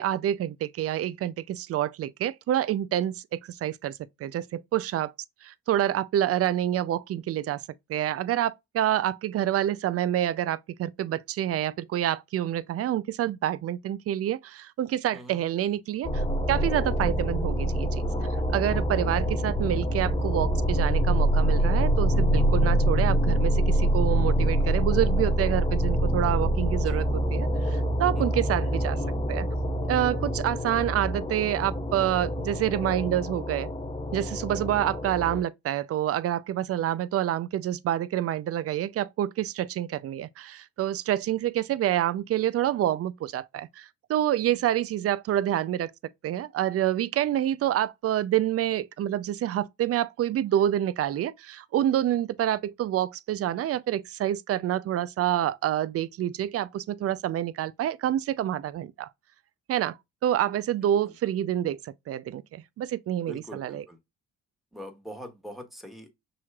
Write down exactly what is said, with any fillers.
आधे घंटे के या एक घंटे के स्लॉट लेके थोड़ा इंटेंस एक्सरसाइज कर सकते हैं, जैसे पुशअप्स, थोड़ा आप ल रनिंग या वॉकिंग के लिए जा सकते हैं। अगर आपका आपके घर वाले समय में अगर आपके घर पे बच्चे हैं या फिर कोई आपकी उम्र का है, उनके साथ बैडमिंटन खेलिए, उनके साथ हुँ, हुँ। टहलने निकलिए, काफ़ी ज़्यादा फ़ायदेमंद होगी जी ये चीज़। अगर परिवार के साथ मिल के आपको वॉक्स पे जाने का मौका मिल रहा है, तो उसे बिल्कुल ना छोड़ें, आप घर में से किसी को मोटिवेट करें। बुज़ुर्ग भी होते हैं घर पे जिनको थोड़ा वॉकिंग की ज़रूरत होती है, तो आप उनके साथ भी जा सकते हैं। अ, कुछ आसान आदतें आप अ, जैसे रिमाइंडर्स हो गए, जैसे सुबह-सुबह आपका अलार्म लगता है, तो अगर आपके पास अलार्म है, तो अलार्म के जस्ट बाद एक रिमाइंडर लगाइए कि आपको उठ के स्ट्रेचिंग करनी है। तो स्ट्रेचिंग से कैसे व्यायाम के लिए थोड़ा वार्म अप हो जाता है। तो ये सारी चीज़ें आप थोड़ा ध्यान में रख सकते हैं और वीकेंड नहीं तो आप अ, दिन में मतलब जैसे हफ्ते में आप कोई भी दो दिन निकालिए। उन दो दिन पर आप एक तो वॉक्स पे जाना या फिर एक्सरसाइज करना थोड़ा-सा अ, देख लीजिए कि आप उसमें थोड़ा समय निकाल पाएँ, कम से कम आधा घंटा। है ना? तो आप ऐसे दो फ्री दिन देख सकते हैं दिन के। बस इतनी ही मेरी बिल्कुल, सलाह रहेगी। बिल्कुल। ब बहुत, बहुत सही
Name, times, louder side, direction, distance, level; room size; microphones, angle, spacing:
voice 1, 0.0-5.1 5.4-7.6 7.9-18.0 18.5-29.0 29.3-29.5 29.9-33.7 34.1-45.9 46.2-59.1 59.7-60.0 60.2-63.9, right 12 dB, 50° right, 0.4 m, -27 dB
sound 1, 16.0-35.4, right 1 dB, 20° left, 0.6 m, -25 dB
voice 2, 63.2-64.0 64.7-66.1, equal, ahead, 1.4 m, -43 dB
6.2 x 3.0 x 2.3 m
cardioid pair, 90°, 30 cm